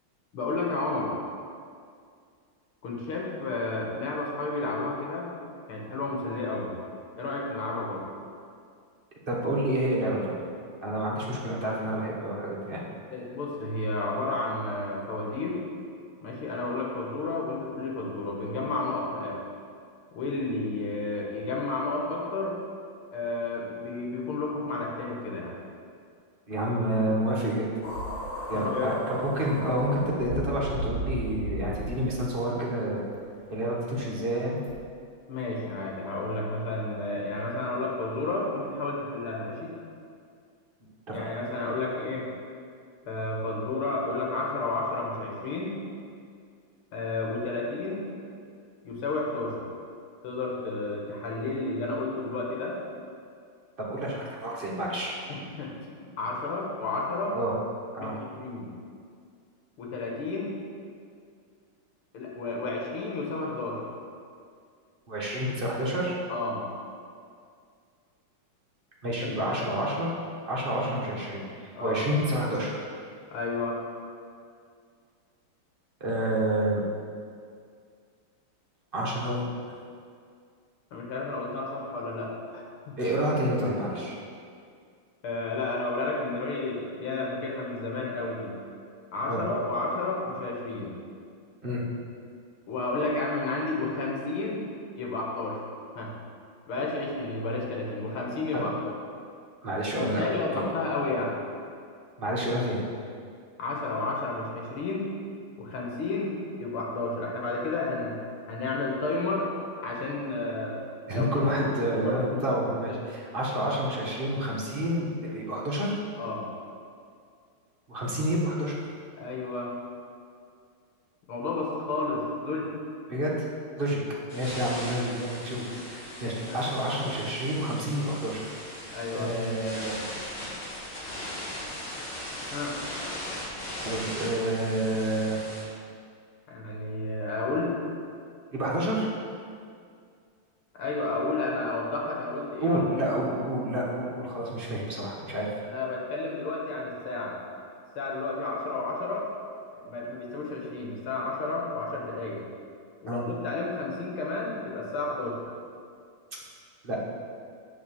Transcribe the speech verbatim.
بقول لك يا عمر، كنت شايف آه، لعبة صحابي بيلعبوها كده. كانت حلوة ومسلية أوي. إيه رأيك نلعبها برضه؟ طب قول لي ايه هي اللعبه؟ طيب، انا ما عنديش مشكله، انت عارف ان انا بحب أوي الحاجات دي يعني. آه، بص، هي عبارة عن آه، فوازير. ماشي، أنا أقول لك فزورة وأنت تقول لي فزورة وبنجمع نقط في الآخر. واللي آه، يجمع نقط أكتر آه، بي- بيكون له حكم على التاني وكده يعني. يا عم آه، موافق جدا. يلا آه، آه، طب ممكن اه ممكن تبدا انت طبعا عشان تقول لي، يعني تديني مثال صغير كده. اللعبه بتمشي ازاي يعني؟ ماشي عادي، هقول لك مثلا آه، يعني مثلا أقول لك فزورة وأنت تحاول تحلها. ماشي. اتفقنا. يعني مثلا أقول لك إيه، آه، فزورة أقول لك عشرة وعشرة مش عشرين، وتلاتين يساوي حداشر. تقدر ت- تحلل لي اللي انا قلته دلوقتي ده؟ طب قول لي عشان اكتب وراك تاني معلش. عشرة و10 اه مش اه عشرين، و30 و20 يساوي حداشر. و20 بتساوي حداشر. اه. ماشي، يبقى عشرة و10. عشرة و10 مش عشرين، اه. و20 بتساوي حداشر. ايوه. آه عشرة. انا مش عارف انا قلتها صح ولا لا. ايه اقراها تاني طيب معلش. آه لا، انا هقولها لك من دماغي لان انا فاكرها من زمان قوي دي. اه. عشرة و10 مش عشرين، امم وهقول لك يا عم من عندي و50 يبقى حداشر. ها، بلاش عشرين وبلاش تلاتين، و50 طب يبقى حداشر. معلش بس قولها. شكلك طب جبتها قوي يعني. معلش قولها تاني. عشرة وعشرة مش عشرين، وخمسين يبقى حداشر. احنا بعد كده هن... هنعمل تايمر عشان آه، لو كل جبت واحد آه، يقولها الفزورة. بنقطة أول. ماشي. عشرة عشرة مش عشرين، و50 يبقى حداشر. اه. و50 يبقى حداشر. ايوه. الموضوع بسيط خالص، لوجيك. بجد. لوجيك. ماشي يا عم، اللي نشوف. ماشي، عشرة عشرة مش عشرين، و50 يبقى حداشر. ايوه. آه ها. طيب آه يعني اقول. يبقى حداشر. ايوه اقول، انا اوضح لك انا قلت ايه قول، ولا لا ايه؟ قول قول لا قول قول خلاص، مش فاهم بصراحة، مش عارف. انا بتكلم دلوقتي عن الساعة. الساعة دلوقتي عشرة وعشرة، ما ما بيساويش عشرين. الساعة عشرة وعشر دقايق، ولو اه. ضفت عليهم خمسين كمان يبقى الساعة حداشر. لا.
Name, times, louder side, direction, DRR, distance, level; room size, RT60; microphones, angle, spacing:
voice 1, 0.3-1.1 2.8-5.3 5.7-6.7 7.1-8.1 13.1-15.6 16.2-19.4 20.1-22.6 23.1-25.5 28.5-28.9 35.3-39.8 41.1-42.3 43.1-45.7 46.9-48.1 48.8-49.7 50.2-52.8 55.3-55.7 56.2-57.4 58.0-58.7 59.8-60.6 62.1-63.9 66.3-66.7 69.2-69.8 71.7-72.0 73.3-73.8 80.9-82.9 85.2-88.5 89.1-90.9 92.7-94.7 95.0-95.6 96.0-96.1 96.7-98.9 99.9-101.4 103.6-105.1 105.6-108.2 108.5-109.5 109.8-110.8 111.1-112.4 112.9-113.0 116.2-116.5 119.2-119.7 121.3-122.7 126.5-126.6 128.9-129.3 132.5-132.8 136.5-137.8 140.7-143.1 145.6-147.4 148.0-149.3 149.7-152.4 153.0-155.5, left 3 dB, 80° left, -2 dB, 2.2 m, -31 dB
voice 2, 9.3-10.3 10.8-12.8 26.5-27.7 28.5-33.0 33.5-34.6 41.1-41.3 53.8-55.1 57.3-57.5 57.9-58.1 65.1-66.1 69.0-70.1 70.5-72.8 76.0-76.8 78.9-79.4 83.0-84.1 89.3-89.4 91.6-91.8 98.5-98.6 99.6-100.3 100.5-100.6 102.2-102.9 111.1-116.0 117.9-118.9 123.1-123.3 123.8-124.0 124.3-128.5 129.1-130.1 133.8-135.4 138.5-139.1 142.6-145.5 153.1-153.2 156.8-157.0, right 1 dB, 30° right, -4 dB, 1.1 m, -29 dB
sound 1, 27.8-32.3 33.1-33.2 34.6-34.7, equal, 65° left, 1.7 m, -35 dB
sound 2, 124.3-135.6, left 1 dB, 30° left, 1.9 m, -39 dB
8.5 x 3.9 x 6.9 m, 2.2 s
omnidirectional pair, 2.3 m